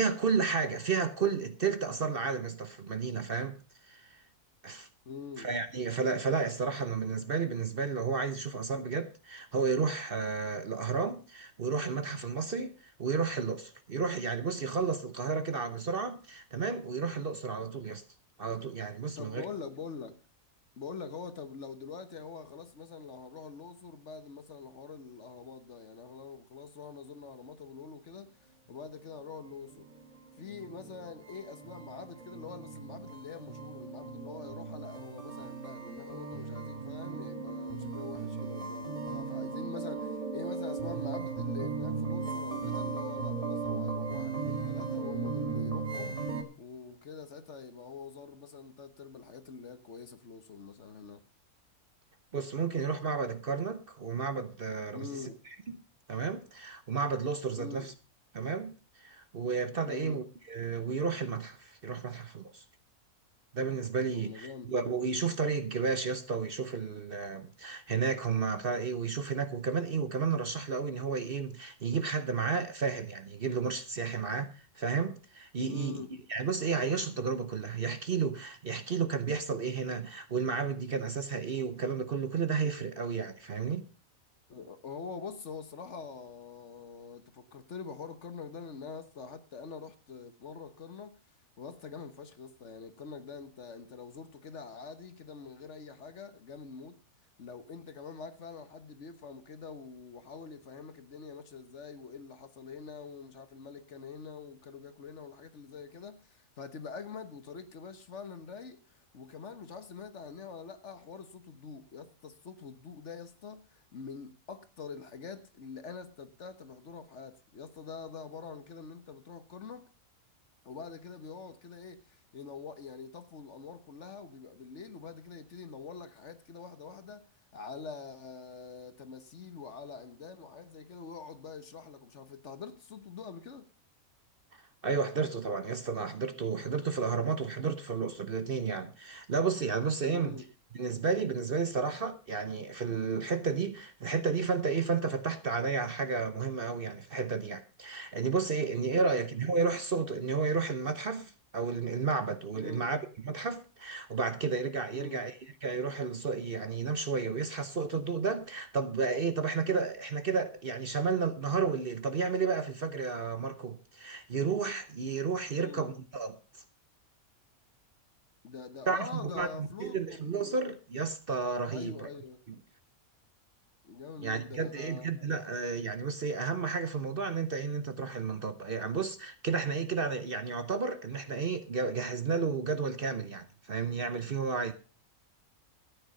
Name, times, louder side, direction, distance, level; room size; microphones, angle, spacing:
voice 1, 0.0-3.6 3.9-4.2 4.6-4.9 5.4-18.0 18.4-19.4 52.3-55.1 55.7-55.8 56.1-57.9 58.3-58.7 59.0-62.6 63.5-83.8 134.8-140.4 140.7-153.0 153.2-155.3 155.6-166.3 168.9-172.1 174.2-184.7, right 5 dB, 45° right, 0.9 m, -32 dB
voice 2, 5.0-5.5 19.2-20.2 20.8-29.9 30.3-46.2 46.6-51.2 54.9-55.4 57.6-57.9 59.9-60.2 64.1-64.7 75.6-76.1 84.5-91.2 91.6-97.0 97.4-119.9 120.6-127.3 127.5-133.7 140.0-140.5 148.9-149.2 152.5-152.9 154.9-155.2 165.5-165.9 168.4-170.6 171.7-172.6 173.8-175.3, left 5 dB, 55° left, 1.4 m, -45 dB
sound 1, 29.5-46.4, right 4 dB, 25° right, 2.0 m, -37 dB
14.0 x 9.2 x 5.4 m
omnidirectional pair, 1.6 m